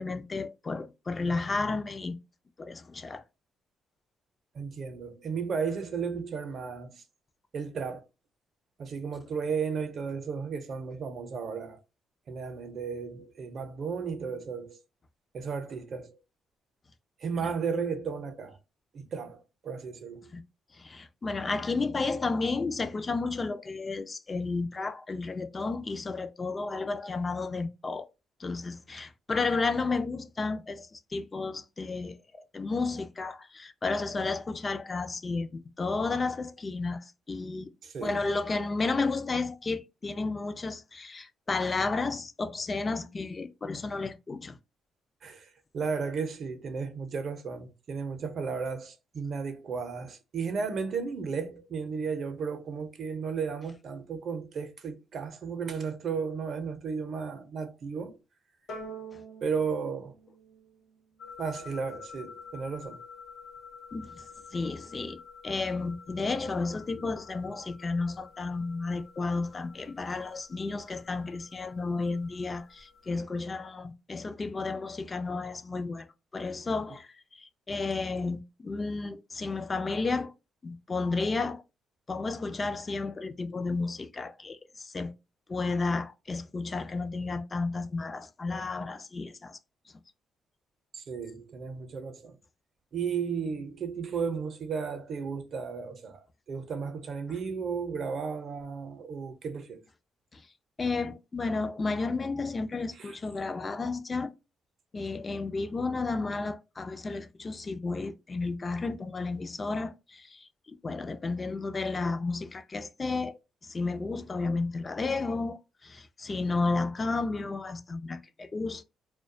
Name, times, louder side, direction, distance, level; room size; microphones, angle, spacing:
voice 1, 0.0-2.2 2.6-3.2 17.4-17.5 20.3-20.4 20.8-28.1 28.4-32.2 32.5-37.7 38.0-44.6 59.1-59.2 63.9-64.2 64.5-76.1 76.3-77.1 77.4-80.3 80.6-81.6 82.1-85.1 85.5-89.6 100.3-100.4 100.8-104.3 104.9-113.3 113.6-118.8, left 3 dB, 30° left, 0.3 m, -32 dB
voice 2, 4.5-7.0 7.5-8.0 8.8-11.8 12.3-14.8 15.3-16.2 17.2-18.6 18.9-20.3 37.8-38.2 45.2-58.2 59.4-60.1 61.4-63.0 90.9-92.4 92.9-99.8 103.0-103.2, right 5 dB, 55° right, 0.6 m, -34 dB
sound 1, 58.7-61.3, right 3 dB, 60° left, 0.9 m, -45 dB
sound 2, 61.2-73.1, left 6 dB, 80° left, 0.6 m, -50 dB
2.3 x 2.1 x 2.6 m
cardioid pair, 90°, 0 cm